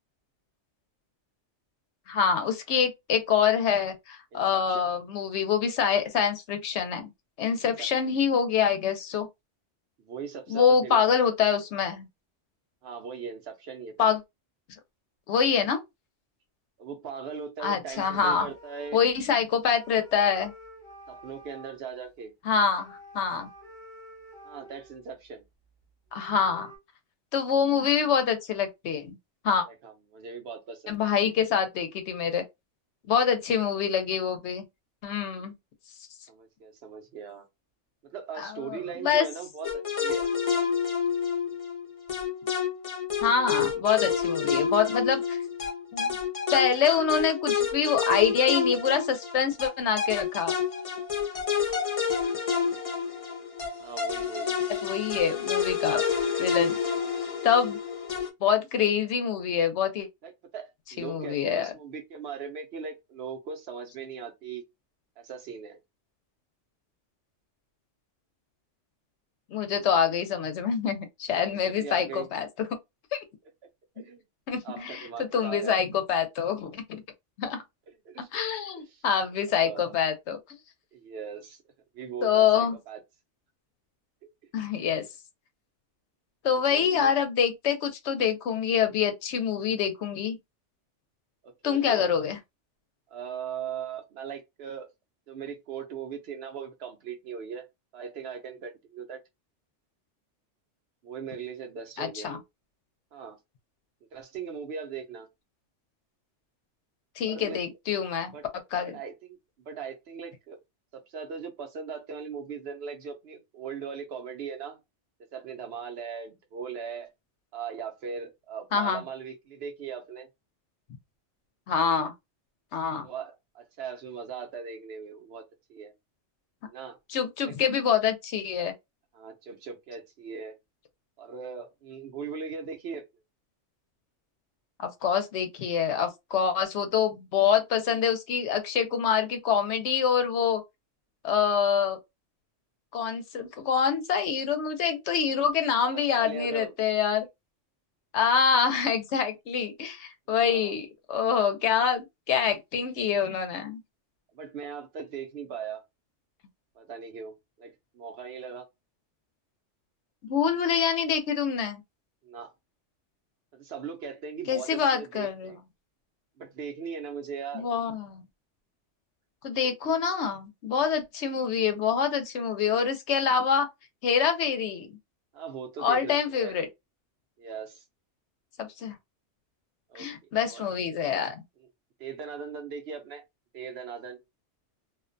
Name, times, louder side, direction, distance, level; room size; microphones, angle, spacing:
voice 1, 2.1-7.1 7.4-9.3 10.5-12.1 14.0-14.2 15.3-15.8 17.6-18.5 18.9-20.5 22.4-23.5 26.1-26.7 27.3-29.2 29.4-29.7 30.9-32.4 33.1-34.6 35.0-35.5 38.4-39.3 43.2-45.4 45.9-46.2 46.5-50.5 54.8-56.0 56.4-56.8 57.4-57.8 58.4-60.1 61.0-61.7 69.5-72.5 73.1-73.2 74.0-74.1 74.5-77.0 77.4-77.6 78.3-80.4 82.2-82.8 84.5-85.0 86.4-90.4 91.6-92.4 102.0-102.4 107.2-108.3 108.7-109.0 118.7-119.0 121.7-122.1 122.7-123.1 127.1-128.7 134.8-140.6 141.2-142.0 142.9-147.3 148.1-153.8 160.2-161.8 164.5-165.5 167.5-168.2 169.4-173.7 174.0-174.9 175.8-176.7 178.6-178.9 179.9-181.4, left 7 dB, 75° left, 0.9 m, -26 dB
voice 2, 4.3-4.9 7.6-7.9 10.0-11.0 12.8-13.9 16.8-19.0 21.1-22.3 24.4-25.4 29.6-31.2 36.3-37.5 38.0-40.3 53.8-54.6 60.2-64.6 65.2-65.8 71.4-72.3 74.0-74.2 74.6-75.8 78.0-78.3 78.8-79.0 79.5-79.9 80.9-81.6 81.9-83.0 86.5-87.1 91.4-92.1 93.1-94.9 95.3-97.7 97.9-99.2 101.0-102.4 103.1-103.4 104.1-105.3 107.2-107.6 108.3-108.5 108.8-109.4 109.7-110.6 110.9-114.8 115.3-117.1 117.5-120.3 123.0-125.9 126.6-127.0 127.4-127.5 129.1-130.5 131.2-133.0 145.9-146.7 150.3-150.8 154.3-155.8 156.8-158.7 162.2-162.5 163.5-165.6 166.4-167.7 169.6-169.7 175.3-176.5 177.4-177.8 179.9-180.1 180.4-180.7 181.6-181.7 182.0-183.2 183.5-184.2, right 6 dB, 65° right, 0.8 m, -39 dB
sound 1, 17.9-19.2 19.7-21.8 22.7-25.1 25.8-25.9 26.1-26.8, equal, 25° left, 1.1 m, -49 dB
sound 2, 39.6-58.3, left 7 dB, 40° left, 0.5 m, -29 dB
2.4 x 2.1 x 2.5 m
omnidirectional pair, 1.2 m